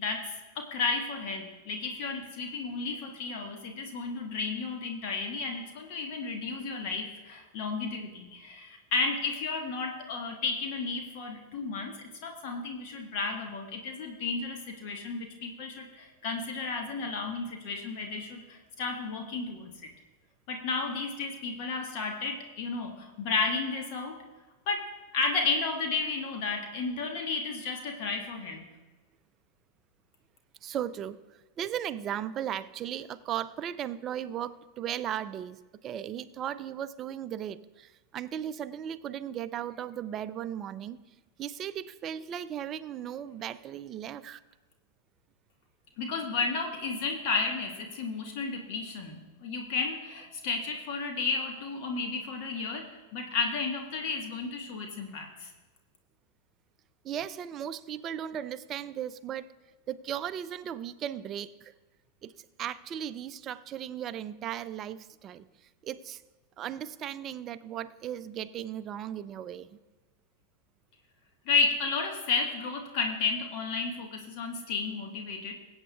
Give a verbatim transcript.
That's a cry for help. Like if you're sleeping only for three hours, it is going to drain you out entirely, and it's going to even reduce your life longevity. And if you have not uh, taken a leave for two months, it's not something we should brag about. It is a dangerous situation which people should consider as an alarming situation where they should start working towards it. But now these days people have started, you know, bragging this out. But at the end of the day, we know that internally it is just a cry for help. So true. There's an example actually. A corporate employee worked twelve hour days. Okay, he thought he was doing great until he suddenly couldn't get out of the bed one morning. He said it felt like having no battery left. Because burnout isn't tiredness, it's emotional depletion. You can stretch it for a day or two or maybe for a year, but at the end of the day it's going to show its impacts. Yes, and most people don't understand this, but the cure isn't a weekend break. It's actually restructuring your entire lifestyle. It's understanding that what is getting wrong in your way. Right, a lot of self growth content online focuses on staying motivated.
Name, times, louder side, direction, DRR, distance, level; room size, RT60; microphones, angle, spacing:
voice 1, 0.0-19.7 20.5-24.2 24.7-28.6 46.0-55.5 71.5-75.5, left 4 dB, 45° left, 2 dB, 1.3 m, -32 dB
voice 2, 30.6-41.0 41.4-44.4 57.0-59.5 59.9-61.7 62.2-62.3 62.6-65.5 65.8-66.2 66.6-69.8, right 10 dB, 30° right, 14 dB, 0.4 m, -36 dB
23.0 x 8.0 x 2.3 m, 1.2 s
figure-of-eight pair, 90°, 0 cm